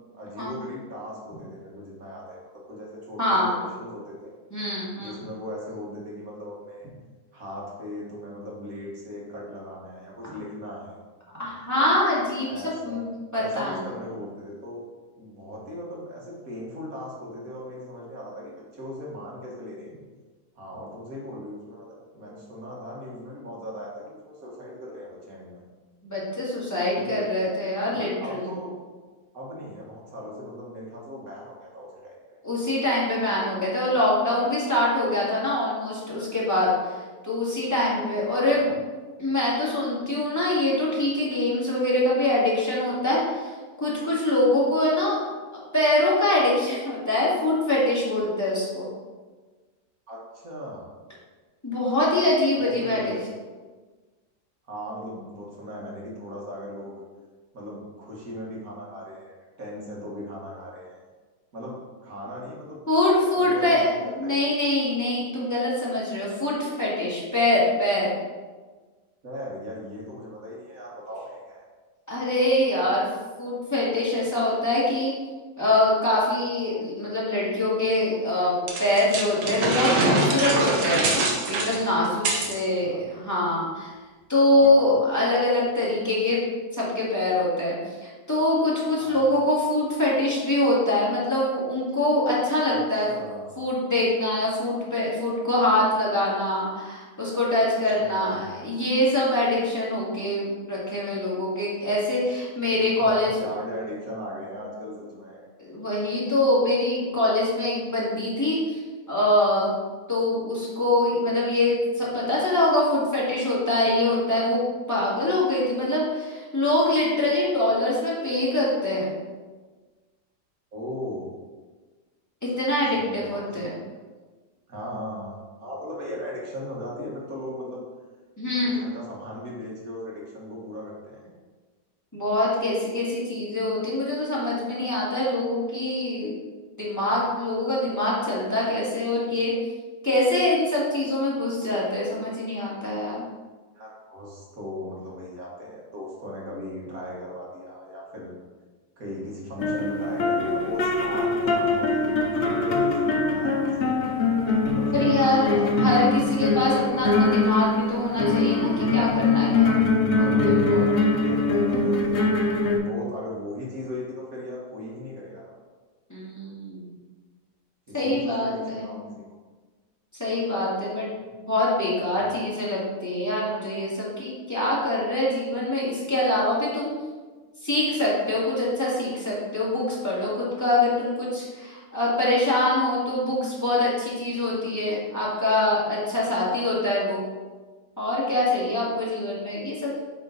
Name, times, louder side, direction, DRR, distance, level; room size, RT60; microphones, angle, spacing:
voice 1, 0.1-4.3 5.0-6.9 7.3-11.0 12.5-13.1 13.3-14.8 15.1-19.9 20.6-25.6 26.9-27.5 27.9-28.7 29.3-32.2 38.4-38.7 50.1-50.9 52.6-53.2 54.6-57.0 57.5-61.0 61.5-62.8 63.3-64.4 69.2-71.7 82.5-83.1 84.5-84.9 89.0-89.4 92.7-92.8 93.1-93.6 98.0-99.0 103.0-105.5 120.7-121.3 122.9-123.7 124.7-127.9 128.6-131.2 143.7-148.3 149.0-153.9 154.8-155.9 161.2-162.5 162.8-165.5 167.9-169.3 172.0-172.4, left 1 dB, 55° right, -4 dB, 1.9 m, -38 dB
voice 2, 3.2-3.6 4.5-5.2 10.2-10.3 11.4-12.5 12.8-13.1 13.3-13.8 26.0-28.5 32.4-37.0 37.2-38.7 39.2-45.2 45.7-48.9 51.6-53.1 62.9-68.1 72.1-73.1 73.4-75.1 75.6-83.9 84.3-86.4 86.7-93.1 93.6-103.5 105.6-108.8 109.1-109.8 110.1-114.6 114.9-119.1 122.4-123.7 128.4-128.8 132.1-136.3 136.8-139.5 140.0-143.2 154.9-161.2 166.1-166.9 167.9-168.8 170.2-171.1 171.4-176.9 177.6-187.2 188.0-189.9, left 1 dB, 10° left, -8 dB, 2.0 m, -24 dB
sound 1, 78.7-82.6, right 2 dB, 80° right, 1.5 m, -24 dB
impro indian echo, 149.6-162.8, left 3 dB, 50° left, 0.9 m, -22 dB
8.5 x 3.7 x 4.0 m, 1.4 s
omnidirectional pair, 1.8 m